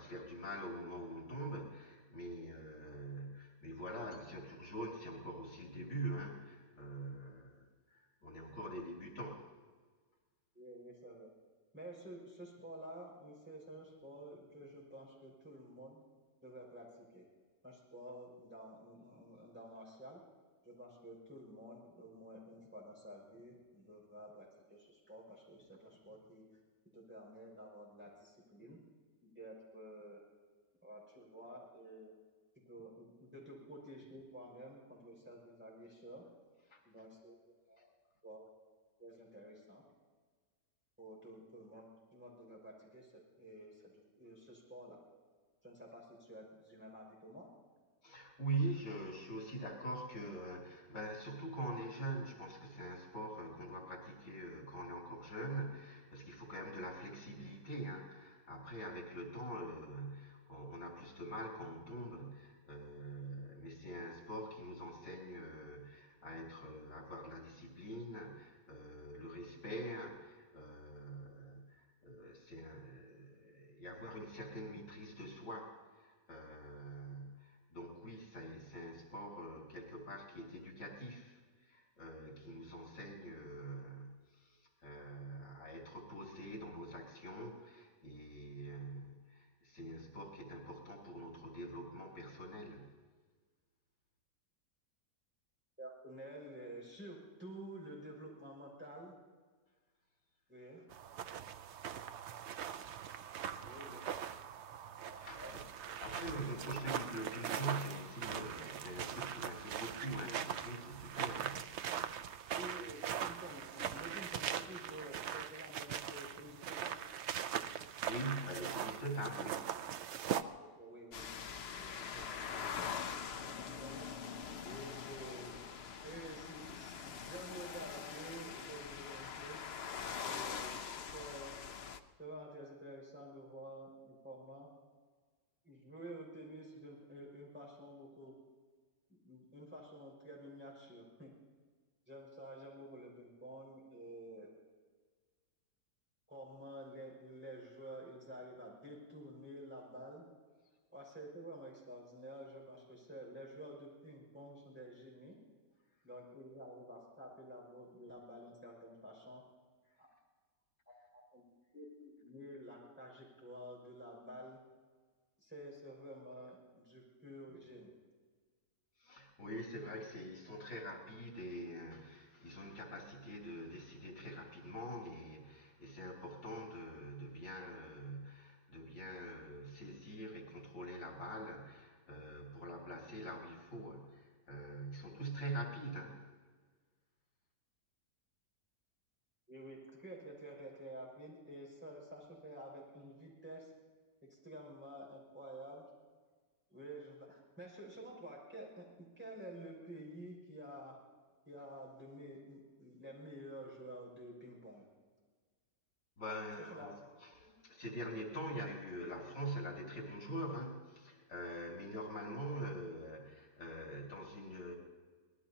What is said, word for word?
faire du mal au moment où on tombe, mais, euh, mais voilà, la ceinture jaune, c'est encore aussi le début, hein. Euh, on est encore des débutants. Oui, oui, c'est vrai. Mais ce, ce sport-là, c'est c'est un sport que je pense que tout le monde devrait pratiquer. Un sport dans, dans martial, je pense que tout le monde, au moins une fois dans sa vie, devra pratiquer ce sport parce que c'est un sport qui, qui te permet d'avoir de la discipline, d'être, euh, euh, tu vois, et tu peux, de te protéger toi-même contre certains agresseurs. Donc, c'est vraiment un sport très intéressant pour tout, tout le monde. Tout le monde devrait pratiquer cette, et cette- et ce sport-là. Je ne sais pas si tu as du même avis que moi. Oui, je, je suis aussi d'accord que, euh, ben, surtout quand on est jeune, je pense que c'est un sport euh, qu'on doit pratiquer euh, quand on est encore jeune, parce qu'il faut quand même de la flexibilité, hein. Après, avec le temps, euh, on, on a plus de mal quand on tombe, euh, mais c'est un sport qui nous enseigne euh, à être, euh, à avoir de la discipline, euh, le respect, hein, euh, euh, c'est un- euh, et avoir une certaine maîtrise de soi. Euh, donc oui, ça est- c'est un sport euh, quelque part qui est éducatif, euh, qui nous enseigne euh, euh, à être posé dans nos actions et euh, c'est un sport qui est important pour notre développement personnel. Personnel, et surtout le développement mental. Oui, oui, oui. Après, le reprocher le, le judo, c'est aussi euh, c'est un truc qui m'inquiète beaucoup, hein, le judo, c'est super. Oui, oui, je comprends. J'imagine que beaucoup de, de gens ont des comité. Oui, euh, le comité, hein, oui. Oui, oui. Et, et, et si, j'aime regarder ces vidéos un peu. Et c'est c'est vraiment très intéressant de voir comment jouer au tennis d'une une façon beaucoup, une façon très miniature. J'aime ça, j'aime beaucoup le ping-pong et comment les, les joueurs ils arrivent à détourner la balle. Ouais, c'est c'est vraiment extraordinaire. Je pense que c'est, les joueurs de ping-pong sont des génies. Donc, ils arrivent à frapper la, vo- la balle d'une certaine façon, afin de détourner la trajectoire de la balle. C'est c'est vraiment du pur génie. Oui, c'est vrai que c'est, ils sont très rapides et euh, ils ont une capacité de décider très rapidement et, et c'est important de, de bien, euh, de bien euh, saisir et contrôler la balle euh, pour la placer là où il faut. Euh, ils sont tous très rapides, hein. Oui, oui, très, très, très, très, très rapide. Et ça, ça se fait avec une vitesse extrêmement incroyable. Oui, je vois. Mais se- selon toi, quel, quel est le pays qui a, qui a de me- les meilleurs joueurs de ping-pong? Ce Ben, sont la... en- ces derniers temps, il y a eu la France, elle a des très bons joueurs, hein. Euh, mais normalement, euh, euh, dans une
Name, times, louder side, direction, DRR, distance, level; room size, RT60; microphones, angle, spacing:
voice 1, 0.0-7.6 7.9-9.4 36.7-36.8 48.0-81.4 81.7-92.9 103.9-104.0 105.1-105.7 106.0-111.7 118.1-119.7 169.0-186.3 206.2-206.9 207.2-214.7, right 1 dB, 85° left, -1 dB, 3.4 m, -45 dB
voice 2, 10.5-11.3 11.7-16.0 16.4-17.2 17.6-20.2 20.6-26.4 26.9-28.8 29.2-30.2 30.8-32.1 32.5-36.2 36.8-37.9 38.2-38.5 39.0-39.8 41.0-45.0 45.6-47.5 95.8-99.1 100.5-100.8 103.6-104.3 105.1-106.0 112.5-117.0 120.4-123.0 123.4-124.1 124.6-125.7 126.0-129.6 130.2-131.5 132.2-134.7 135.6-138.4 139.1-141.3 142.1-144.5 146.3-150.2 150.9-155.4 156.0-159.4 160.0-160.1 160.9-161.4 161.7-164.6 165.4-167.9 189.5-193.7 194.2-195.9 196.7-201.0 201.5-204.9 206.6-206.9, right 1 dB, 5° right, -3 dB, 6.1 m, -51 dB
sound 1, 100.9-120.4, right 9 dB, 70° right, 0.6 m, -41 dB
sound 2, 121.1-132.0, left 7 dB, 55° left, 0.7 m, -44 dB
25.5 x 19.0 x 2.9 m, 1.5 s
omnidirectional pair, 1.8 m